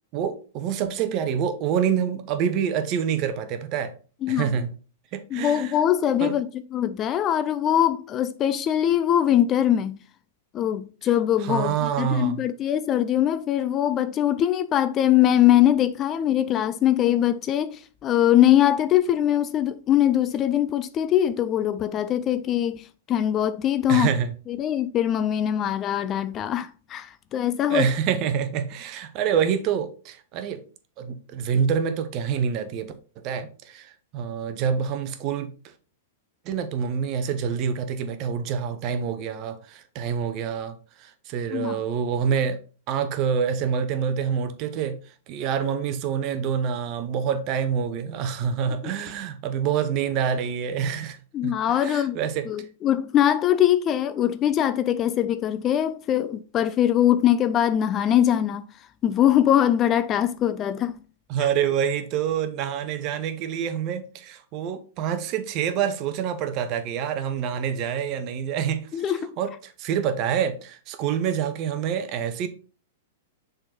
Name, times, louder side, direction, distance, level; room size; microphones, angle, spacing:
voice 1, 0.1-3.9 4.3-4.7 5.1-5.8 6.2-6.3 11.4-12.4 23.9-24.3 27.7-30.6 31.0-35.5 36.4-42.6 42.9-45.0 45.3-52.5 61.3-69.0 69.4-72.5, right 7 dB, 40° right, 0.9 m, -27 dB
voice 2, 5.3-10.0 10.5-24.1 24.5-27.9 41.5-41.8 51.3-52.2 52.5-58.7 59.0-60.9 68.9-69.3, left 11 dB, 30° left, 0.4 m, -22 dB
6.7 x 4.0 x 4.4 m
hypercardioid pair, 105°, 0 cm